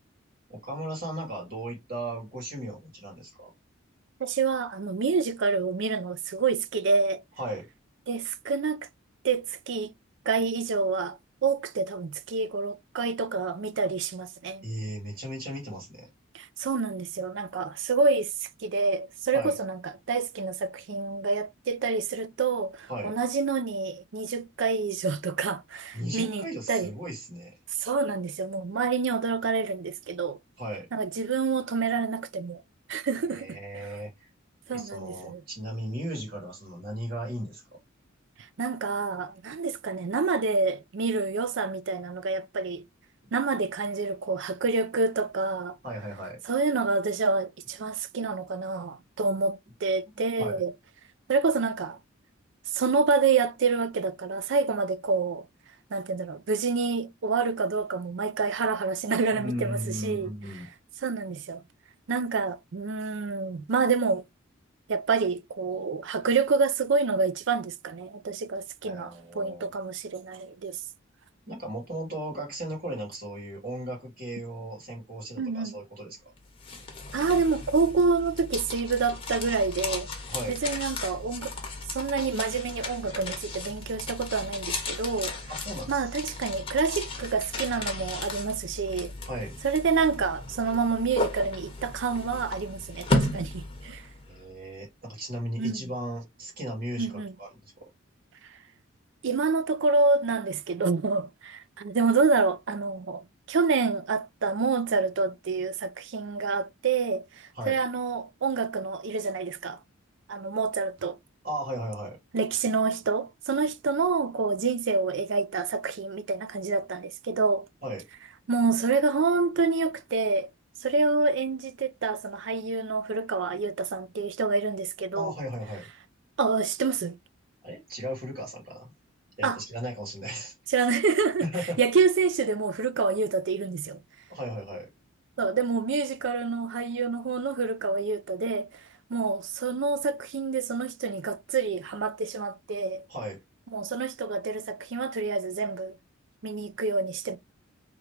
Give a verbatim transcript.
岡村さんなんかどういったご趣味をお持ちなんですか？私はあのミュージカルを見るのがすごい好きで、はい。で、少なくて月いっかい以上は、多くて多分月ご、ろっかいとか見たりしますね。えー、めちゃめちゃ見てますね。そうなんですよ。なんかすごい好きで、それはい。こそなんか大好きな作品がやってたりすると、はい。同じのににじゅっかい以上とか20見に行回以上ったり、すごいですね。そうなんですよ。もう周りに驚かれるんですけど、はい。なんか自分を止められなくても。えー、え、そうそなんです。の、ちなみにミュージカルはその何がいいんですか？なんか、なんですかね、生で見る良さみたいなのがやっぱり、生で感じるこう迫力とか、はいはいはい。そういうのが私は一番好きなのかなと思ってはい。て、それこそなんか、その場でやってるわけだから、最後までこう、なんて言うんだろう、無事に終わるかどうかも毎回ハラハラしながらうー見てますし、ん。そうなんですよ。なんか、うーん、まあでも、やっぱり、こう、迫力がすごいのが一番ですかね。私が好きあなポイントのかもしれないです。ー、なんかもともと学生の頃になんかそういう音楽系を専攻してたとかそういううんうん。ことですか？ああ、でも高校の時水部だったぐらいで、はい。別になんか音楽、そんなに真面目に音楽について勉強したことはないんですけど、あ、そうなんですね。まあ確かにクラシックが好きなのもありますし、はい。それでなんかそのままミュージカルに行った感はありますね、確かに。えー、なんかちなみにうん。一番好きなミュージカルとうんうん。かあるんですか？今のところなんですけど、あでもどうだろう。あの、去年あったモーツァルトっていう作品があって、それはい。あの、音楽のいるじゃないですか。あの、モーツァルト。あ、はいはいはい。歴史の人。その人のこう人生を描いた作品みたいな感じだったんですけど、はい。もうそれが本当に良くて、それを演じてたその俳優の古川雄太さんっていう人がいるんですけあ、はど、いはいはい。あ、知ってます？あれ違う古川さんかな？えっと、あ、知らないかもしれないです。知らない。野球選手でも古川雄太っているんですよ。はいはいはい。そう、でもミュージカルの俳優の方の古川雄太で、もうその作品でその人にがっつりハマってしまって、はい。もうその人が出る作品はとりあえず全部見に行くようにして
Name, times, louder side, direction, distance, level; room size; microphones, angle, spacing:
voice 1, 0.5-3.5 7.4-7.7 14.6-16.1 19.3-19.5 22.9-23.1 25.9-27.5 30.6-30.9 33.3-34.3 34.7-37.8 45.8-46.4 50.4-50.6 59.3-60.7 68.8-69.7 71.5-76.3 80.3-80.6 83.8-83.9 85.5-86.1 89.3-89.6 94.3-97.7 107.5-107.8 111.4-112.2 117.8-118.0 125.1-125.9 127.6-128.9 129.4-130.5 131.4-131.8 134.3-134.9 143.1-143.4, right 1 dB, 45° right, 2.5 m, -36 dB
voice 2, 4.2-7.2 8.1-8.9 9.2-9.9 10.3-14.6 16.3-26.9 27.8-30.4 30.9-32.6 32.9-33.6 34.7-35.4 38.6-42.8 43.3-45.8 46.5-50.7 51.3-52.0 52.7-55.5 55.9-60.3 61.0-61.6 62.1-64.2 64.9-70.8 75.4-75.7 77.1-80.1 80.5-81.5 81.9-85.4 85.9-89.1 89.6-94.1 95.6-95.8 97.0-97.4 99.2-109.8 110.3-111.2 112.3-117.7 118.5-120.5 120.8-125.3 126.4-127.2 129.4-129.6 130.7-131.5 131.8-134.0 135.4-138.7 139.1-143.1 143.7-146.0 146.4-147.4, right 4 dB, 65° right, 0.4 m, -27 dB
sound 1, 76.4-94.4, left 2 dB, 25° left, 1.0 m, -35 dB
3.8 x 3.1 x 3.2 m
head